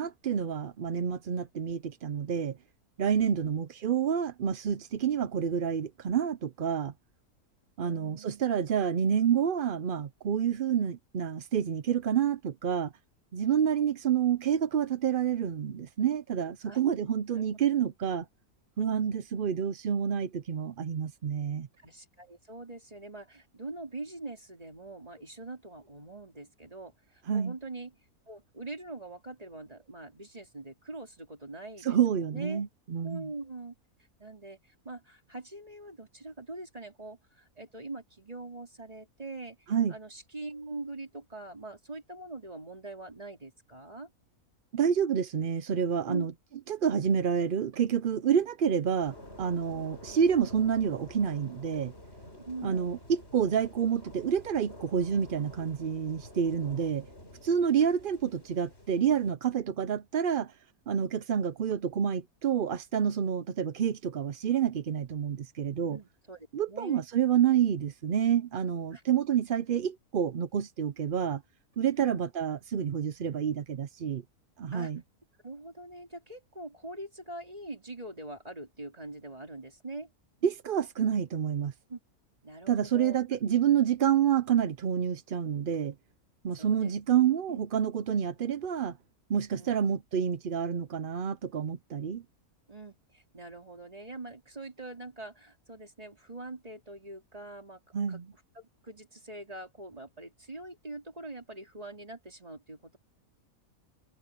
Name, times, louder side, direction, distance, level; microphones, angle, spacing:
voice 1, 0.0-2.6 3.0-6.9 7.8-12.9 13.3-18.3 18.8-21.7 27.3-27.5 31.8-33.3 39.7-39.9 44.7-46.3 46.7-51.9 52.6-57.0 57.4-60.5 60.9-66.0 66.5-71.4 71.8-74.2 74.6-75.0 80.4-81.7 82.7-85.9 86.4-89.0 89.3-92.2 97.9-98.3, right 8 dB, 50° right, 0.7 m, -28 dB
voice 2, 3.3-3.6 7.8-8.6 16.6-16.8 17.4-17.5 18.8-18.9 21.8-28.0 28.3-32.6 33.0-33.7 34.2-44.1 46.1-46.3 52.4-53.1 65.8-67.0 68.9-69.0 72.0-72.2 74.7-74.9 75.4-80.1 81.9-82.0 82.4-83.2 86.5-86.9 87.5-87.6 89.5-89.8 92.7-97.8 98.1-98.2 98.5-103.0, right 2 dB, 25° right, 3.8 m, -43 dB
sound 1, 49.0-59.3, left 1 dB, 45° left, 8.1 m, -50 dB
omnidirectional pair, 1.5 m